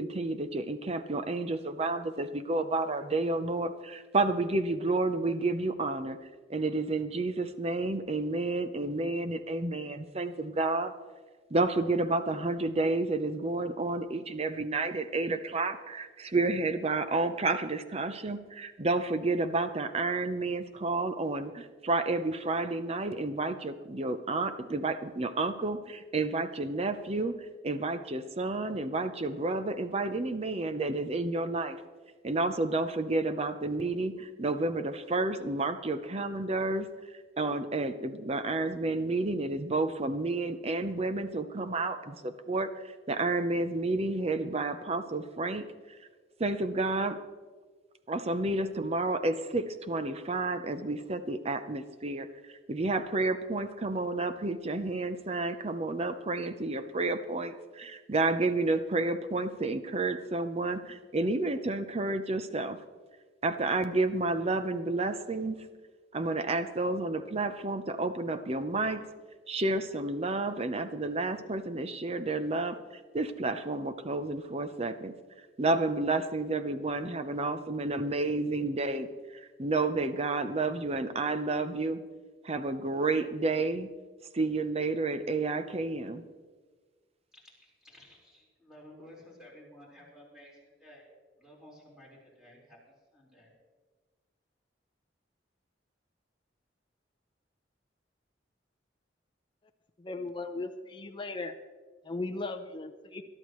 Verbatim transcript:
Continue that you encamp your angels around us as we go about our day, O Lord. Father, we give you glory and we give you honor. And it is in Jesus' name, amen, amen, and amen. Saints of God, don't forget about the one hundred days that is going on each and every night at eight o'clock, spearheaded by our own prophetess Tasha. Don't forget about the Iron Man's Call on Friday, every Friday night. Invite your, your aunt, invite your uncle, invite your nephew, invite your son, invite your brother, invite any man that is in your life. And also don't forget about the meeting November the first. Mark your calendars on at the Iron Man meeting. It is both for men and women, so come out and support the Iron Man's meeting headed by Apostle Frank. Saints of God, also meet us tomorrow at six twenty-five as we set the atmosphere. If you have prayer points, come on up, hit your hand sign, come on up, pray into your prayer points. God gave you those prayer points to encourage someone and even to encourage yourself. After I give my love and blessings, I'm going to ask those on the platform to open up your mics, share some love, and after the last person has shared their love, this platform will close in four seconds. Love and blessings, everyone. Have an awesome and amazing day. Know that God loves you and I love you. Have a great day. See you later at A I K M. Love and blessings, everyone. Have an amazing day. Love on somebody today. Happy Sunday. Everyone, we'll see you later. And we love you and see you.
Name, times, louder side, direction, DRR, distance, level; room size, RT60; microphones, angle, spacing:
voice 1, 0.0-6.2 6.5-10.9 11.5-27.3 27.6-31.8 32.2-36.9 37.4-42.7 43.1-45.6 46.4-47.2 48.1-52.3 52.7-62.8 63.4-65.6 66.1-69.1 69.5-72.8 73.1-75.1 75.6-79.1 79.6-82.0 82.4-83.9 84.3-86.2, right 2 dB, 35° right, 10 dB, 0.7 m, -30 dB
voice 2, 87.3-91.0 91.4-93.5, left 1 dB, 5° right, -5 dB, 4.6 m, -54 dB
voice 3, 100.0-101.5 102.0-103.2, left 3 dB, 25° left, 6 dB, 0.6 m, -37 dB
21.5 x 12.0 x 3.1 m, 1.4 s
head